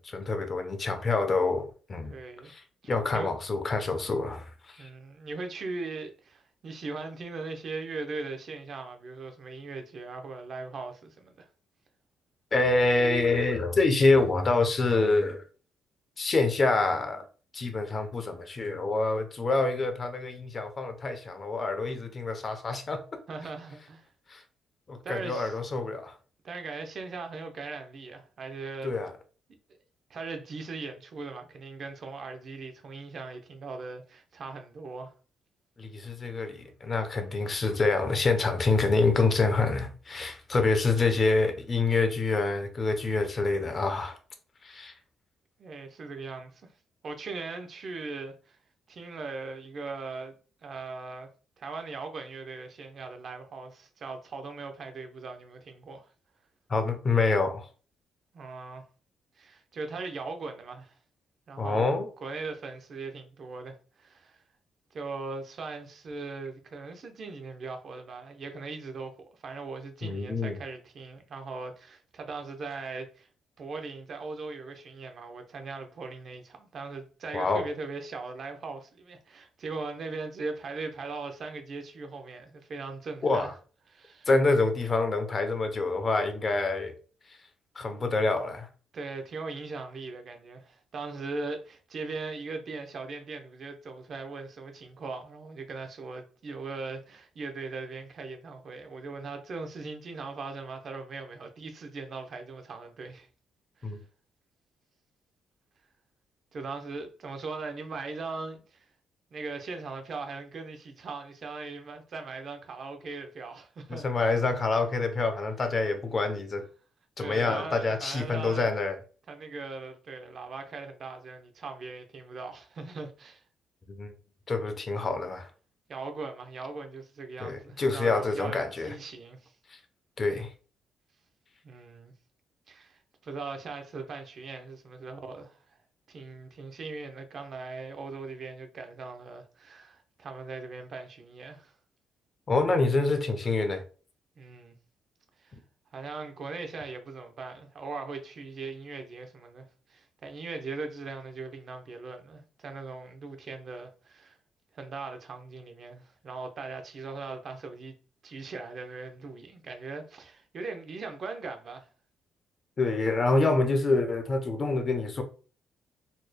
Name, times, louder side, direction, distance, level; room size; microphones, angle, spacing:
voice 1, 0.0-2.2 2.4-2.6 2.9-4.9 12.5-15.4 16.2-17.2 17.5-23.2 24.3-24.4 24.9-26.1 28.8-29.1 35.8-44.2 44.6-44.9 56.7-57.6 61.6-62.1 70.0-70.6 77.3-77.7 83.2-83.5 84.3-86.9 87.8-88.7 103.8-104.0 113.9-116.7 117.2-119.0 123.9-124.1 124.5-125.5 127.4-128.9 130.2-130.5 142.5-143.8 162.8-165.2, left 3 dB, 35° left, 0.8 m, -26 dB
voice 2, 2.1-2.5 3.1-3.3 4.8-11.5 23.3-24.1 25.0-25.5 26.4-28.9 30.1-35.1 45.6-46.6 47.0-48.6 48.9-50.3 50.6-51.3 51.6-56.1 58.3-58.8 59.4-60.9 61.5-61.9 62.2-64.4 64.9-73.3 73.6-83.5 83.9-84.3 88.9-103.3 103.8-104.0 106.5-108.8 109.3-114.3 117.2-118.7 119.3-123.4 125.9-129.5 131.6-132.1 132.7-135.6 136.1-141.7 144.4-144.7 145.4-145.6 145.9-154.4 154.7-157.9 158.2-161.9, right 3 dB, 55° right, 0.8 m, -39 dB
4.2 x 3.1 x 2.2 m
cardioid pair, 90°, 0 cm